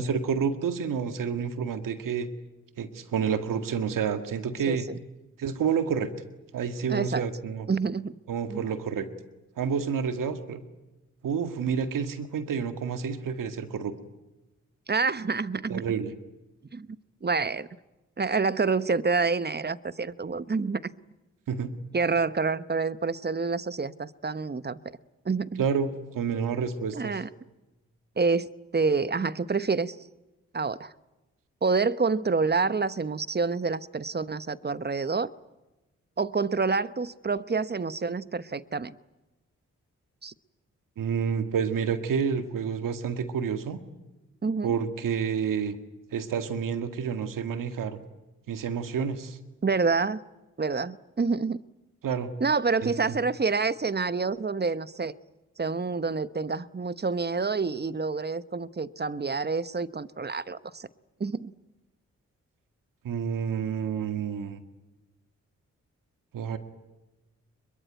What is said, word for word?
ser corrupto, sino ser un informante que expone la corrupción. O sea, siento Sí, sí, que es como lo correcto. Ahí sí uno se va exacto. como, como por lo correcto. Ambos son arriesgados, pero... Uf, mira que el cincuenta y uno coma seis prefiere ser corrupto. Terrible. Bueno, la, la corrupción te da dinero hasta cierto punto. Qué horror, qué horror, por por eso la sociedad está tan, tan fea. Claro, son menos respuestas. Ah, Este, ajá, ¿qué prefieres ahora? ¿Poder controlar las emociones de las personas a tu alrededor o controlar tus propias emociones perfectamente? Mm, pues mira que el juego es bastante curioso Ujú. porque está asumiendo que yo no sé manejar mis emociones. ¿Verdad? ¿Verdad? Claro. No, pero quizás se refiere a escenarios donde, no sé, sea un- donde tengas mucho miedo y, y logres como que cambiar eso y controlarlo, no sé. Mm, ay,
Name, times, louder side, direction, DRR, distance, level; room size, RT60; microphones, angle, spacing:
voice 1, 0.0-2.3 2.8-4.9 5.4-6.1 6.5-7.7 8.3-9.1 9.6-10.6 11.2-13.9 15.7-16.1 21.5-21.7 25.6-27.1 41.0-43.8 44.6-45.8 46.1-48.0 48.5-49.4 52.0-52.3 52.8-53.2 63.0-64.6 66.3-66.6, right 6 dB, 75° right, 8 dB, 2.0 m, -29 dB
voice 2, 4.7-5.0 6.9-7.2 7.7-8.1 8.5-8.6 14.9-15.8 16.7-16.9 17.2-17.7 18.2-20.9 21.9-25.0 25.2-25.6 26.9-27.3 28.2-30.0 30.5-30.9 31.6-35.3 36.2-38.9 40.2-40.3 44.4-44.7 49.6-50.2 50.6-51.6 52.4-55.1 55.6-60.9 61.2-61.5, right 4 dB, 30° right, 14 dB, 1.2 m, -28 dB
24.5 x 22.5 x 9.4 m, 1.1 s
supercardioid pair, 40°, 32 cm